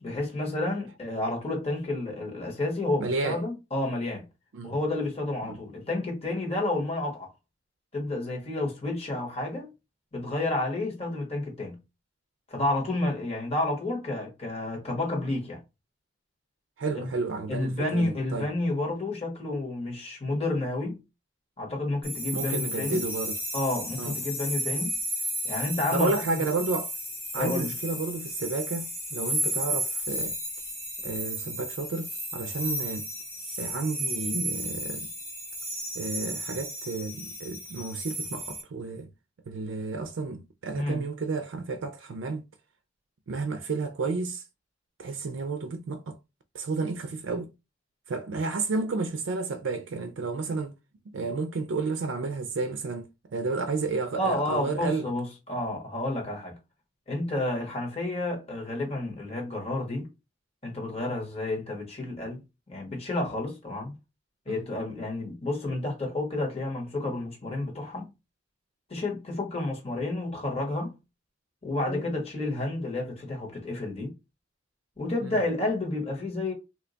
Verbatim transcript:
بحيث مثلا آه، على طول التانك ال- الاساسي هو مليان. بيستخدم اه مليان، مم. وهو ده اللي بيستخدم على طول. التانك التاني ده لو الميه قطعه تبدا زي فيه لو سويتش او حاجه بتغير عليه، يستخدم التانك التاني. فده على طول مل... يعني ده على طول ك ك كباك اب ليك يعني. حلو حلو، عجباني الفكرة البانيو دي. طيب البانيو برضو شكله مش مودرن أوي، أعتقد ممكن تجيب ممكن بانيو تاني. نجدده برضه. اه ممكن اه تجيب بانيو تاني. يعني أنت طب اقول لك عامل حاجه، انا برضو عندي أقول مشكله برضو في السباكه. لو انت تعرف آه، آه، سباك شاطر، علشان آه، آه، عندي آه، آه، حاجات آه، مواسير بتنقط، وال- اصلا بقالها كام مم. يوم كده الحنفيه بتاعت الحمام مهما اقفلها كويس تحس ان هي برضه بتنقط، بس هو تنقيط خفيف قوي. فهي حاسس ان هي ممكن مش مستاهله سباك. يعني انت لو مثلا آه، ممكن تقول لي مثلا اعملها ازاي مثلا؟ آه، ده بقى عايزه ايه؟ أغ- اه آه، اه اغير بص قلب؟ بص اه هقول لك على حاجة. أنت الحنفية آه، غالبا اللي هي الجرار دي، أنت بتغيرها ازاي؟ أنت بتشيل القلب، يعني بتشيلها خالص طبعا. هي مم. بتبقى يعني بص من تحت الحوض كده هتلاقيها ممسوكة بالمسمارين بتوعها. تشد تفك المسمارين وتخرجها، وبعد كده تشيل الهاند اللي هي بتتفتح وبتتقفل دي، وتبدأ مم. القلب بيبقى فيه زي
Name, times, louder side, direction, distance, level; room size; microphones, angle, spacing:
voice 1, 0.0-4.2 4.6-7.3 7.9-9.7 10.1-11.8 12.5-15.6 16.9-17.1 17.5-21.0 21.6-23.0 23.5-25.0 25.4-26.1 27.3-27.7 40.8-41.0 54.1-56.5 57.1-60.1 60.6-62.4 62.7-63.9 64.4-68.1 68.9-70.9 71.6-74.1 75.0-76.5, left 2 dB, 35° left, 1.3 m, -30 dB
voice 2, 3.0-3.4 4.5-4.7 5.4-5.6 16.8-18.5 22.3-23.4 24.0-24.2 25.9-26.9 27.3-30.3 31.0-33.1 33.6-35.1 36.0-39.1 39.5-42.5 43.3-44.4 45.0-46.2 46.5-47.5 48.1-50.7 51.1-55.1 64.5-64.6 75.2-75.3, right 3 dB, 75° right, 0.4 m, -31 dB
sound 1, 22.0-38.6, equal, 10° left, 1.1 m, -33 dB
2.7 x 2.2 x 3.8 m
head